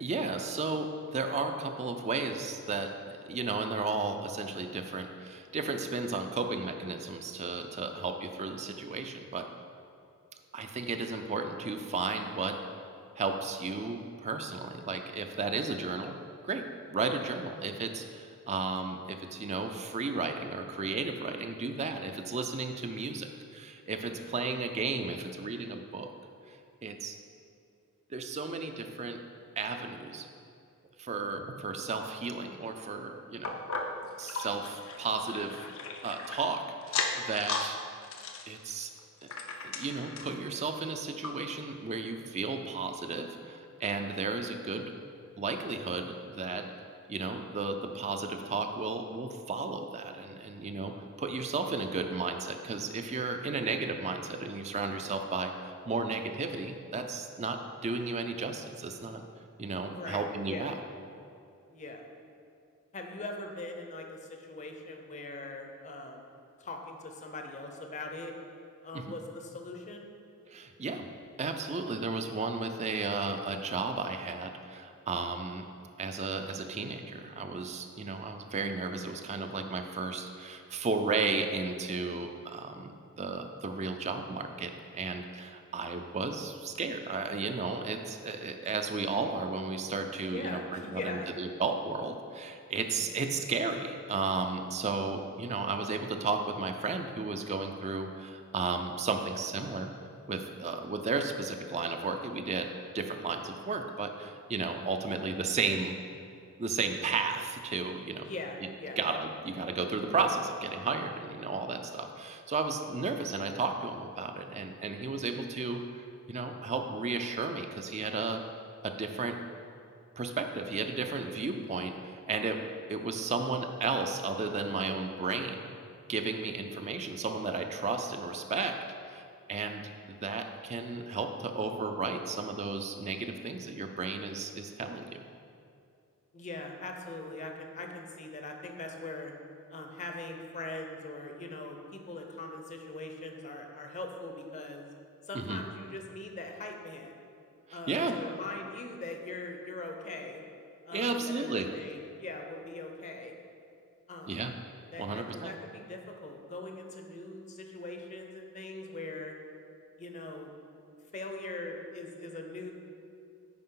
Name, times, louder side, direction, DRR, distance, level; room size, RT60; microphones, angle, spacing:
voice 1, 0.0-2.9 3.3-9.5 10.5-12.6 13.2-26.1 26.5-27.2 28.1-29.2 29.6-30.3 31.0-33.6 34.0-35.7 36.0-37.8 38.5-38.9 39.2-39.3 39.6-45.0 45.4-46.7 47.1-59.2 59.6-60.7 68.9-69.0 70.5-71.1 71.4-75.7 76.0-99.9 100.3-102.7 102.9-106.0 106.6-108.3 109.0-118.4 118.8-119.4 120.2-125.7 126.1-128.8 129.1-135.2 145.3-145.6 147.7-148.2 150.9-151.7 154.3-154.5 155.0-155.5, right 4 dB, 30° right, 7 dB, 0.4 m, -34 dB
voice 2, 24.0-24.3 59.9-60.7 61.7-62.1 62.9-66.3 66.6-68.3 68.8-70.1 90.2-91.3 93.0-93.4 108.2-109.0 136.3-139.3 139.7-144.9 145.2-147.2 147.7-150.4 150.9-153.3 154.1-154.3 154.9-159.3 160.0-160.5 161.1-162.7, left 2 dB, 35° left, 4 dB, 0.7 m, -41 dB
sound 1, 33.4-36.4 36.8-37.7 38.0-40.4 40.9-41.0 41.2-41.3 42.0-42.1, left 4 dB, 70° left, 0.7 m, -36 dB
9.6 x 5.0 x 3.8 m, 2.5 s
head